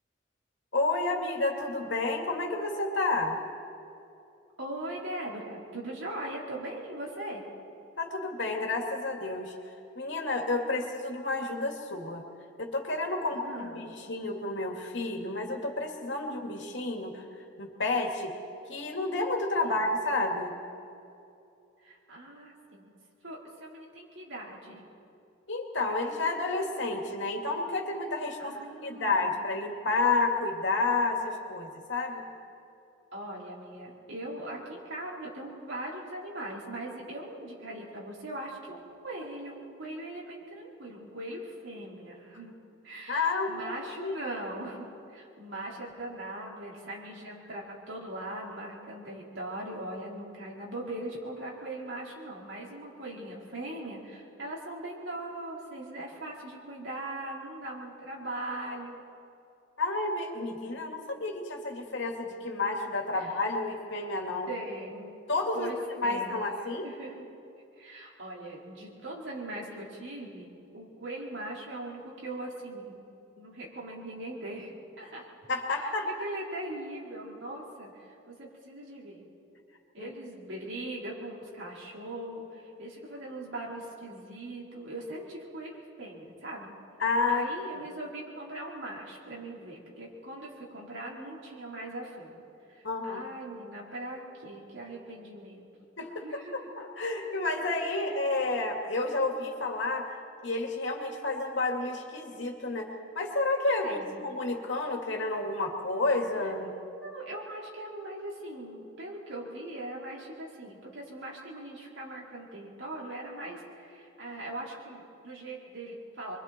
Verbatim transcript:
Oi, amiga, tudo bem? Como é que você tá? Oi, Débora. Tudo jóia? Tô bem, e você? Tá tudo bem, graças a Deus. Menina, eu preciso de uma ajuda sua. Eu tô querendo comprar um Ah, bichinho pro meu filho, mas eu tô precisando de um bichinho, um pet, que não dê muito trabalho, sabe? ah, sim. Seu, seu menino tem que idade? Então, ele já é adolescente, né? Então não quer ter muita responsabilidade para Ah, limpar, cuidar, essas coisas, sabe? olha, amiga, eu aqui em casa eu tenho vários animais, mas eu indicaria pra você, eu acho que um coelho. Um coelho ele é bem tranquilo, um coelho fêmea. Ah, Macho não. Macho é danado, ele sai mijando pra todo lado, marcando território. Olha, não cai na bobeira de comprar coelho macho, não. Mas uma coelhinha fêmea, elas são bem dóceis, é fácil de cuidar, não dá muito trabalho. é me- menina, eu não sabia que tinha essa diferença de que macho dá trabalho e fêmea não. Tem, Todos os pois animais são tem. assim? Olha, de todos os animais que eu tive, o coelho macho é o único que eu, assim, não recomendo ninguém ter. Porque ele é terrível. Nossa, você precisa de ver. Eles brigam com os cachorros, eles ficam fazendo uns barulhos esquisitos. Eu sempre tive coelho fêmea, sabe? Ah, Aí eu resolvi comprar um macho pra me ver, porque quando eu fui comprar não tinha mais a fêmea. aham. Ai, menina, pra quê? Que arrependimento. Mas aí é, eu já ouvi falar que eles realmente fazem um barulho esquisito, né? Mas será que é eles se Tem. comunicando, querendo alguma coisa? Não, eu acho que é mais assim, pelo que eu vi, era mais tipo assim, porque assim, o macho tem mania de ficar marcando território, era mais, ah, eu acho que do jeito dele falar.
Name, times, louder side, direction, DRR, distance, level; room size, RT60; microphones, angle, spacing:
voice 1, 0.7-3.4 8.0-9.6 10.0-12.2 12.6-17.2 17.6-18.4 18.7-20.5 25.5-28.5 28.8-32.2 43.1-44.1 59.8-64.5 65.3-65.7 66.0-66.9 75.5-76.1 80.0-80.1 87.0-87.5 92.8-93.2 96.0-100.1 100.4-106.7, left 3 dB, 70° left, 1 dB, 2.5 m, -30 dB
voice 2, 4.6-7.5 13.3-13.9 19.6-19.8 21.8-22.9 23.2-24.8 28.4-29.4 33.1-42.5 42.8-59.0 63.1-63.3 64.5-65.1 65.5-65.8 66.0-67.2 67.8-73.0 73.4-75.3 75.7-79.2 79.9-86.7 87.3-95.7 96.2-96.7 97.9-98.1 103.8-104.3 106.4-116.4, right 1 dB, 70° right, -4 dB, 4.6 m, -40 dB
26.0 x 23.0 x 4.5 m, 2.6 s
head